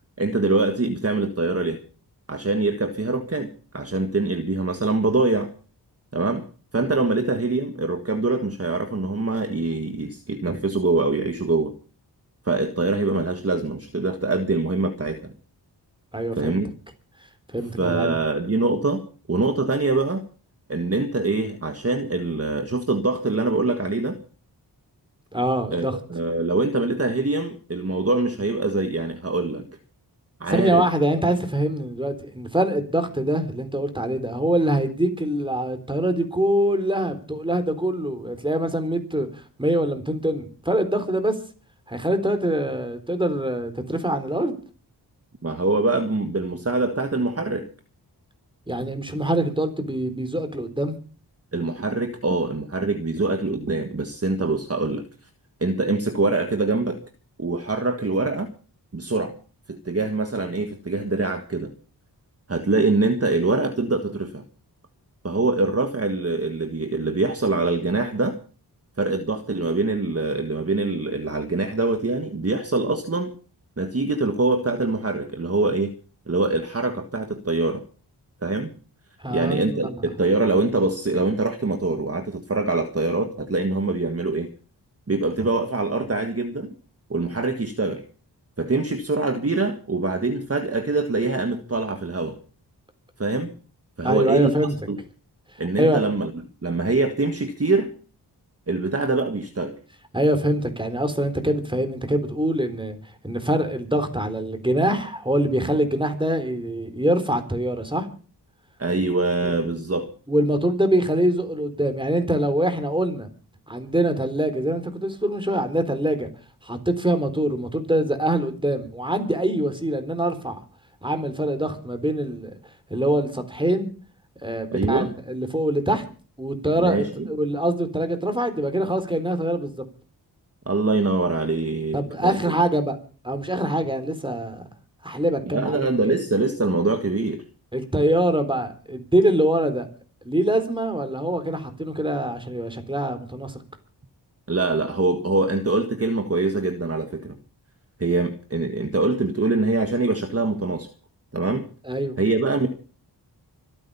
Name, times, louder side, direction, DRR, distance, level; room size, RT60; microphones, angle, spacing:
voice 1, 0.2-1.8 2.3-5.5 6.1-6.4 6.7-11.7 12.4-15.3 16.4-16.7 17.8-19.0 19.3-20.2 20.7-24.2 25.7-29.6 30.4-30.8 45.4-47.7 51.5-55.0 55.6-57.0 57.4-58.5 58.9-59.3 59.7-61.7 62.5-64.4 65.2-68.4 69.0-73.3 73.8-75.9 76.3-77.8 78.4-78.7 79.3-84.5 85.1-86.7 87.1-88.0 88.6-92.4 93.2-93.5 94.0-94.5 94.9-95.0 95.6-96.3 96.6-97.9 98.7-99.8 108.8-110.1 124.7-125.1 126.8-127.3 130.7-132.5 135.5-137.4 144.5-147.3 148.0-150.9 151.3-151.7 152.2-152.7, right 3 dB, 35° right, 7 dB, 1.7 m, -24 dB
voice 2, 16.1-16.6 17.5-18.2 25.3-26.0 30.5-41.4 41.9-44.5 48.7-51.0 79.2-80.1 94.0-94.8 95.8-96.1 100.1-103.0 103.2-108.1 109.4-109.5 110.3-113.3 113.7-116.3 116.6-120.6 121.0-122.5 122.9-123.9 124.4-126.0 126.4-129.7 131.9-133.0 133.2-134.6 135.0-135.9 137.7-139.9 140.2-143.6 151.8-152.2, right 1 dB, 10° right, 8 dB, 3.9 m, -24 dB
25.5 x 8.9 x 5.6 m, 0.39 s
wide cardioid pair, 65°, 42 cm